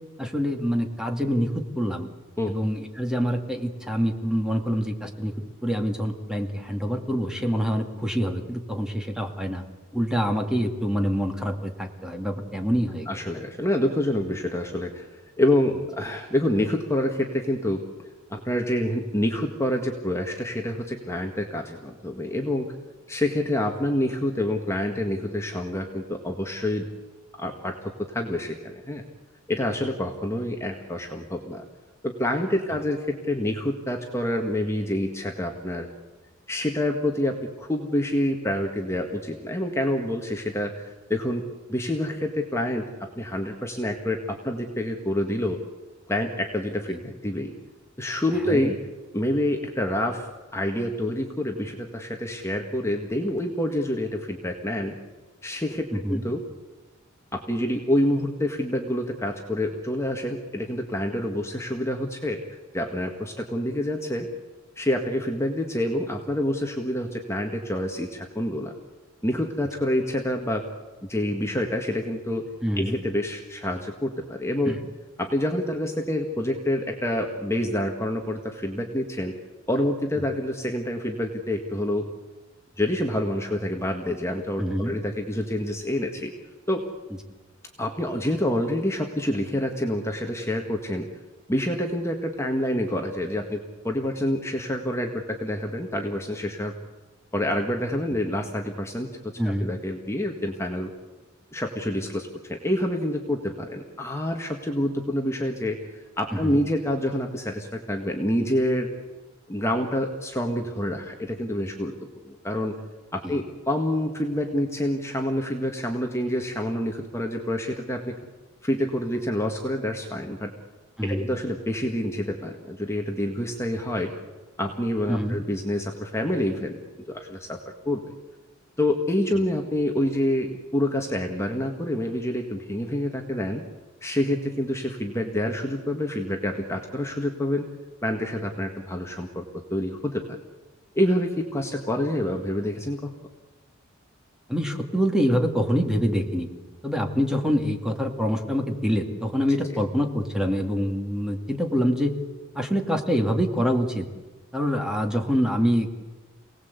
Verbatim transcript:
আসলে মানে কাজ যে আমি নিখুঁত করলাম হুম। এবং এটার যে আমার একটা ইচ্ছা আমি উম মনে করলাম যে এই কাজটা নিখুঁত করে আমি যখন ক্লায়েন্টকে হ্যান্ডওভার করব, সে মনে হয় অনেক খুশি হবে। কিন্তু তখন সে সেটা হয় না। উল্টা আমাকেই একটু মানে মন খারাপ করে থাকতে হয়। ব্যাপারটা এমনই হয়ে গেছে। আসলে, আসলে না দুঃখজনক বিষয়টা আসলে। এবং আহ দেখুন নিখুঁত করার ক্ষেত্রে কিন্তু আপনার যে নিখুঁত করার যে প্রয়াসটা সেটা হচ্ছে ক্লায়েন্টের কাজের মাধ্যমে এবং সেক্ষেত্রে আপনার নিখুঁত এবং ক্লায়েন্টের নিখুঁতের সংজ্ঞা কিন্তু অবশ্যই আ পার্থক্য থাকবে সেখানে, হ্যাঁ? এটা আসলে কখনোই এক হওয়া সম্ভব না। তো ক্লায়েন্টের কাজের ক্ষেত্রে নিখুঁত কাজ করার মেবি যে ইচ্ছাটা আপনার, সেটার প্রতি আপনি খুব বেশি প্রায়োরিটি দেওয়া উচিত না এবং কেন বলছি সেটা দেখুন, বেশিরভাগ ক্ষেত্রে ক্লায়েন্ট আপনি একশো পার্সেন্ট অ্যাকুরেট আপনার দিক থেকে করে দিলেও ক্লায়েন্ট এক টা দুই টা ফিডব্যাক দিবেই। তো শুরুতেই হ্যাঁ, মেবি একটা রাফ আইডিয়া তৈরি করে বিষয়টা তার সাথে শেয়ার করে দেন ওই পর্যায়ে যদি একটা ফিডব্যাক নেন, হু, সেক্ষেত্রে হু। কিন্তু আপনি যদি ওই মুহূর্তে ফিডব্যাক গুলোতে কাজ করে চলে আসেন, এটা কিন্তু ক্লায়েন্টেরও বুঝতে সুবিধা হচ্ছে যে আপনার অ্যাপ্রোচটা কোন দিকে যাচ্ছে। সে আপনাকে ফিডব্যাক দিচ্ছে এবং আপনারও বুঝতে সুবিধা হচ্ছে ক্লায়েন্টের চয়েস ইচ্ছা কোনগুলা। নিখুঁত কাজ করার ইচ্ছাটা বা যেই বিষয়টা সেটা কিন্তু হুম, এক্ষেত্রে বেশ সাহায্য করতে পারে এবং আপনি যখন তার কাছ থেকে প্রজেক্টের একটা বেস দাঁড় করানোর পরে তার ফিডব্যাক নিচ্ছেন, পরবর্তীতে তার কিন্তু সেকেন্ড টাইম ফিডব্যাক দিতে একটু হলেও যদি সে ভালো মানুষ হয়ে থাকে বাদ দেয় যে আমি তো হু, অল হু। অলরেডি তাকে কিছু চেঞ্জেস এনেছি। তো জি। আপনি অ যেহেতু অলরেডি সবকিছু লিখে রাখছেন এবং তার সাথে শেয়ার করছেন, বিষয়টা কিন্তু একটা টাইমলাইনে করা যায় যে আপনি চল্লিশ পার্সেন্ট শেষ হওয়ার পরে একবার তাকে দেখাবেন, ত্রিশ পার্সেন্ট শেষ হওয়ার পরে আরেকবার দেখাবেন, দেন লাস্ট ত্রিশ পার্সেন্ট হচ্ছে হুম, আপনি তাকে দিয়ে দেন ফাইনাল সবকিছু ডিসক্লোজ করছেন। এইভাবে কিন্তু করতে পারেন। আর সবচেয়ে গুরুত্বপূর্ণ বিষয় যে হু, আপনার হু। নিজের কাজ যখন আপনি স্যাটিসফাইড থাকবেন, নিজের গ্রাউন্ডটা স্ট্রংলি ধরে রাখা, এটা কিন্তু বেশ গুরুত্বপূর্ণ। কারণ জি। আপনি কম ফিডব্যাক নিচ্ছেন, সামান্য ফিডব্যাক, সামান্য চেঞ্জেস, সামান্য নিখুঁত করার যে প্রয়াস সেটাতে আপনি ফ্রিতে করে দিচ্ছেন, লস করে দ্যাটস ফাইন। বাট হু, এটা হু, কিন্তু আসলে বেশি দিন যেতে পারে না। যদি এটা দীর্ঘস্থায়ী হয়, আপনি এবং হু, আপনার বিজনেস, আপনার ফ্যামিলি ইভেন কিন্তু আসলে সাফার করবে। তো এইজন্যে আপনি ওই যে পুরো কাজটা একবারে না করে মেবি যদি একটু ভেঙে, ভেঙে তাকে দেন, সেক্ষেত্রে কিন্তু সে ফিডব্যাক দেওয়ার সুযোগ পাবে, ফিডব্যাকে আপনি কাজ করার সুযোগ পাবেন। ক্লায়েন্টের সাথে আপনার একটা ভালো সম্পর্ক তৈরি হতে পারে। এইভাবে কি কাজটা করা যায় বা ভেবে দেখেছেন কখনো? আমি সত্যি বলতে এইভাবে কখনোই ভেবে দেখিনি। তবে আপনি যখন এই কথার পরামর্শটা আমাকে দিলেন, তখন আমি জি, এটা জি। কল্পনা করছিলাম এবং উম চিন্তা করলাম যে আসলে কাজটা এভাবেই করা উচিত। কারণ আ যখন আমি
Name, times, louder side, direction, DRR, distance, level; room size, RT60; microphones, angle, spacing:
voice 1, 0.2-2.1 2.5-5.3 5.6-9.6 9.9-13.1 46.9-47.0 48.5-48.7 55.9-56.2 72.6-73.0 74.7-74.8 84.6-84.9 98.1-98.2 99.4-99.7 106.3-106.6 113.2-113.3 121.0-121.3 125.1-125.4 144.5-146.5 146.8-152.1 152.5-154.1 154.5-155.9, equal, 5° right, 3 dB, 2.3 m, -25 dB
voice 2, 13.1-17.8 18.3-22.7 23.1-26.9 27.4-29.0 29.5-31.6 32.0-35.9 36.5-45.6 46.1-47.5 48.0-48.8 49.1-54.9 55.4-56.4 57.3-62.4 62.7-64.3 64.8-68.7 69.2-70.7 71.0-72.4 72.8-74.7 75.2-79.4 79.7-82.1 82.8-86.3 86.7-86.8 87.8-91.1 91.5-96.7 97.3-99.3 99.6-100.9 101.5-105.8 106.2-108.9 109.5-111.9 112.2-112.8 113.1-118.1 118.6-120.5 121.0-124.1 124.6-126.8 127.1-127.6 127.8-128.0 128.8-133.6 134.0-137.7 138.0-139.4 139.7-140.4 140.9-143.1 149.6-149.8, left 1 dB, 15° left, 2 dB, 1.8 m, -27 dB
27.5 x 18.5 x 8.3 m, 1.2 s
head